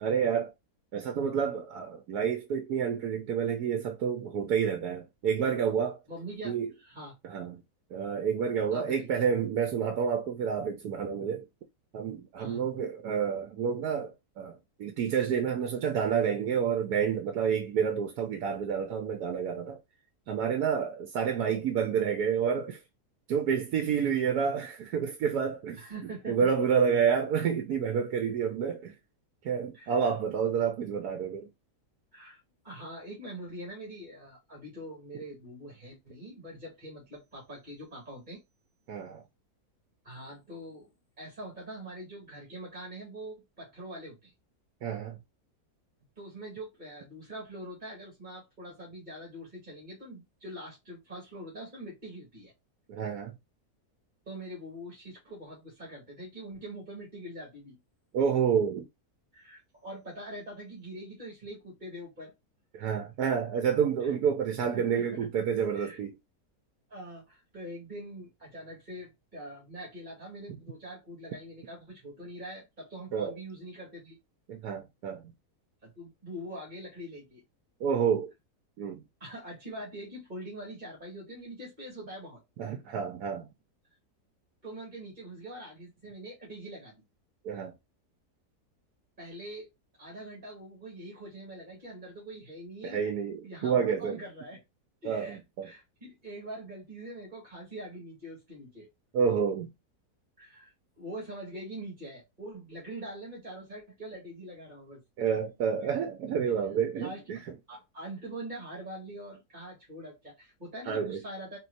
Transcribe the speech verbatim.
अरे यार, ऐसा तो मतलब लाइफ तो इतनी अनप्रिडिक्टेबल है कि ये सब तो होता ही रहता है। एक बार क्या हुआ मम्मी क्या। कि हाँ। हाँ, अ, एक बार क्या हुआ, हाँ एक बताइए। पहले मैं सुनाता हूँ आपको, फिर आप एक सुनाना मुझे। हम हम हाँ। लोग अ, हम लोग ना टीचर्स डे में हमने सोचा गाना गाएंगे, और बैंड मतलब एक मेरा दोस्त था वो गिटार बजा रहा था और मैं गाना गा रहा था। हमारे ना सारे माइक ही बंद रह गए, और जो बेइज्जती फील हुई है ना उसके बाद वो बड़ा बुरा लगा यार इतनी मेहनत करी थी हमने। खैर, अब आप बताओ जरा, आप कुछ बता रहे थे। हाँ एक मेमोरी है ना मेरी, अ, अभी तो मेरे वो है नहीं, बट जब थे मतलब पापा के जो पापा होते हैं। हाँ। हाँ तो ऐसा होता था, हमारे जो घर के मकान है वो पत्थरों वाले होते हैं। हाँ। तो उसमें जो अ, दूसरा फ्लोर होता है, अगर उसमें आप थोड़ा सा भी ज्यादा जोर से चलेंगे तो जो लास्ट फर्स्ट फ्लोर होता है उसमें मिट्टी गिरती है। हाँ। तो मेरे वो वो उस चीज को बहुत गुस्सा करते थे कि उनके मुंह पे मिट्टी गिर जाती थी। ओहो। और पता रहता था कि गिरेगी तो इसलिए कूदते थे ऊपर। हाँ। हाँ, अच्छा, तुम उनको परेशान करने के लिए कूदते थे जबरदस्ती। आ, तो एक दिन अचानक से आ, मैं अकेला था, मैंने दो चार कूद लगाई, मैंने कहा कुछ हो तो नहीं रहा है, तब तो हम फोन हाँ। भी यूज नहीं करते थे। हाँ। हाँ। तो वो आगे लकड़ी लेके। ओहो। हम्म। अच्छी बात यह है कि फोल्डिंग वाली चारपाई जो होती है उनके नीचे स्पेस होता है बहुत। हाँ। हाँ। तो मैं उनके नीचे घुस गया और आगे से मैंने अटैची लगा दी। हाँ। पहले आधा घंटा वो को यही खोजने में लगा कि अंदर तो कोई है ही नहीं है, है ही नहीं। यहाँ हुआ वो कैसे? कौन कर रहा है। हाँ। हाँ। फिर एक बार गलती से मेरे को खांसी आ गई नीचे, उसके नीचे। ओहो। वो समझ गए कि नीचे है, वो लकड़ी डालने में चारों साइड केवल अटैची लगा रहा हूँ बस। अ, अ, अरे बाप रे। लास्ट अंत में उनने हार मान ली और कहा छोड़ अब क्या। होता है ना हाँ जब भाई। गुस्सा आ जाता है,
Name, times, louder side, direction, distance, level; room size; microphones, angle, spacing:
voice 1, 0.0-0.5 0.9-6.0 6.4-6.7 7.2-7.6 7.9-11.4 11.9-19.8 20.3-22.8 23.3-25.8 26.3-28.9 29.4-31.5 38.9-39.2 44.8-45.2 52.9-53.3 58.1-58.9 62.7-66.2 70.5-70.6 73.1-73.3 74.5-75.3 77.8-78.3 78.8-79.0 82.6-83.5 87.4-87.7 92.8-94.2 95.0-95.7 99.1-99.7 105.2-107.4 110.9-111.2, right 7 dB, 80° right, 1.3 m, -29 dB
voice 2, 6.1-7.1 8.7-9.1 12.4-12.6 25.8-26.5 29.7-30.0 32.1-32.4 32.6-38.4 40.0-40.9 41.2-44.3 46.2-52.5 54.3-57.8 59.3-62.3 64.0-64.1 64.7-65.4 65.7-66.0 66.9-74.2 75.8-77.4 79.2-82.4 84.6-87.0 89.2-89.7 90.0-93.1 93.4-94.6 95.0-98.9 100.4-100.7 101.0-105.0 106.9-107.4 107.7-111.6, right 1 dB, 30° right, 2.2 m, -43 dB
4.5 x 3.1 x 2.5 m
omnidirectional pair, 1.6 m